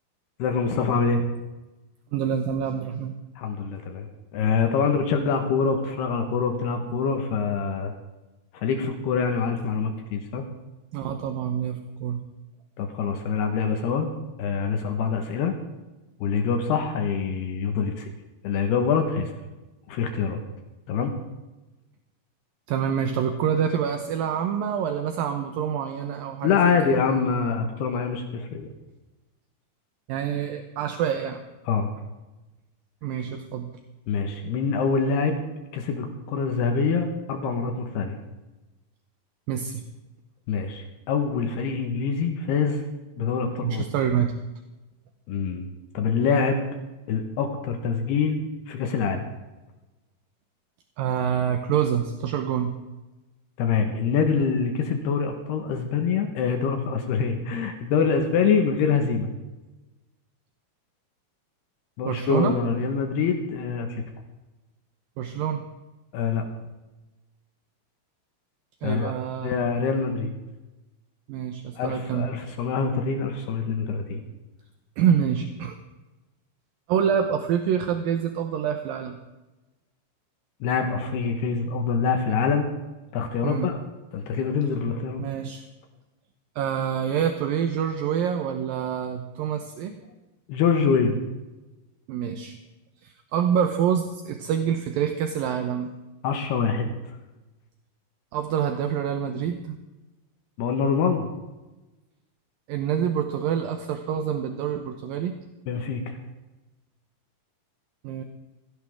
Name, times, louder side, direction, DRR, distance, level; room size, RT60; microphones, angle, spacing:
voice 1, 0.4-1.3 3.4-4.1 4.3-7.9 8.5-10.4 12.8-14.1 14.4-15.5 16.2-18.1 18.4-19.3 19.9-20.4 20.9-21.1 26.4-28.7 31.6-31.9 34.1-35.4 35.7-38.2 40.5-42.8 43.2-43.8 45.3-45.7 45.9-46.6 47.1-49.3 53.6-59.3 62.0-64.0 66.1-66.5 68.8-69.1 69.4-70.3 71.8-74.2 80.6-82.7 83.1-83.8 84.1-85.3 90.5-91.2 96.2-96.9 100.6-101.3 105.7-106.2, left 5 dB, 75° left, 4 dB, 3.3 m, -25 dB
voice 2, 2.1-3.2 10.9-12.2 22.7-27.0 30.1-31.4 33.0-33.7 39.5-39.8 43.6-44.3 51.0-52.7 62.0-62.6 65.2-65.6 68.8-69.6 71.3-72.3 75.0-75.8 76.9-79.2 83.4-83.7 85.2-85.6 86.6-89.9 92.1-92.6 93.0-95.9 98.3-99.8 102.7-105.3 108.0-108.2, right 8 dB, 75° right, 6 dB, 2.3 m, -26 dB
19.5 x 16.5 x 3.6 m, 1.1 s
omnidirectional pair, 4.9 m